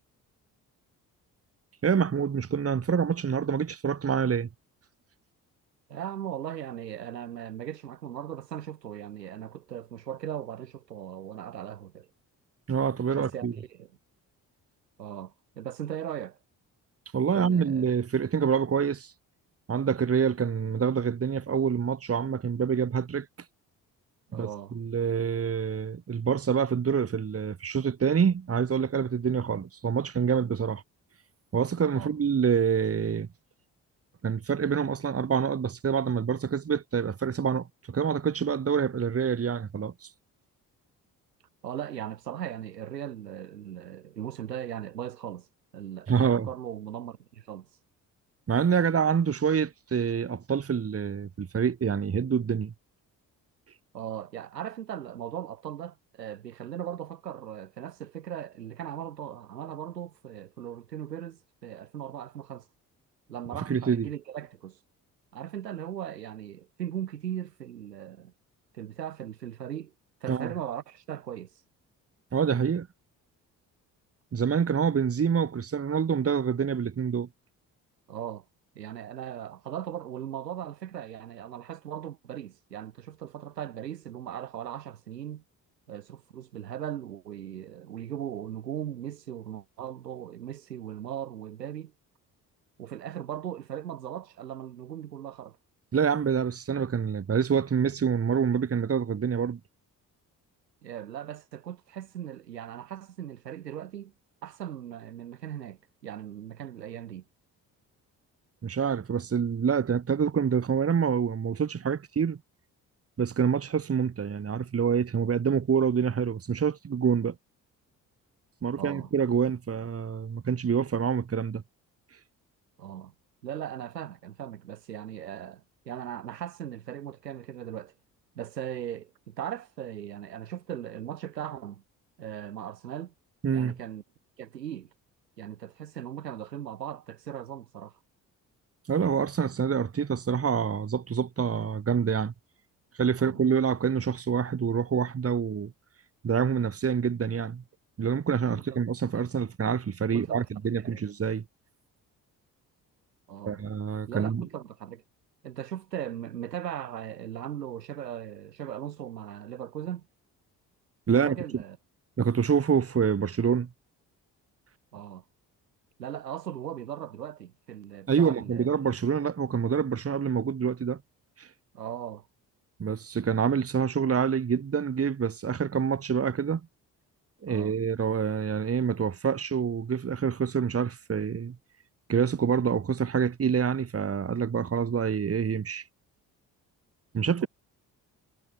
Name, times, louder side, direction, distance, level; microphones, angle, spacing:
voice 1, 1.8-4.5 12.7-13.5 17.1-19.1 19.7-23.3 24.3-30.8 31.5-33.3 34.2-40.1 46.1-46.5 48.5-52.7 63.7-64.1 70.3-70.5 72.3-72.9 74.3-77.3 95.9-99.6 108.6-112.4 113.2-117.3 118.6-121.6 133.4-133.8 138.9-142.3 143.0-145.7 146.2-147.6 148.0-151.4 153.5-154.5 161.1-161.6 162.2-163.7 168.1-171.0 171.4-171.5 172.8-176.6 177.4-181.5 182.1-185.8 187.1-187.5, right 7 dB, 30° right, 1.6 m, -26 dB
voice 2, 5.9-12.1 13.2-13.9 15.0-16.4 17.3-17.9 24.3-24.8 31.9-32.1 41.6-45.5 45.7-47.7 53.9-62.7 63.3-64.8 65.3-68.3 68.7-69.9 70.2-71.5 78.1-78.4 78.7-85.4 85.9-91.9 92.8-95.6 100.8-104.1 104.4-107.2 118.8-119.1 122.8-123.1 123.4-127.9 128.3-131.8 132.2-133.1 133.5-134.0 134.4-134.9 135.4-137.9 143.2-143.4 148.5-148.8 150.1-150.5 150.8-151.0 153.3-153.6 154.1-155.0 155.4-160.0 161.1-161.8 164.9-165.2 166.0-168.7 171.7-172.3 177.5-177.7 187.4-187.5, right 10 dB, 80° right, 1.5 m, -38 dB
figure-of-eight pair, 45°, 49 cm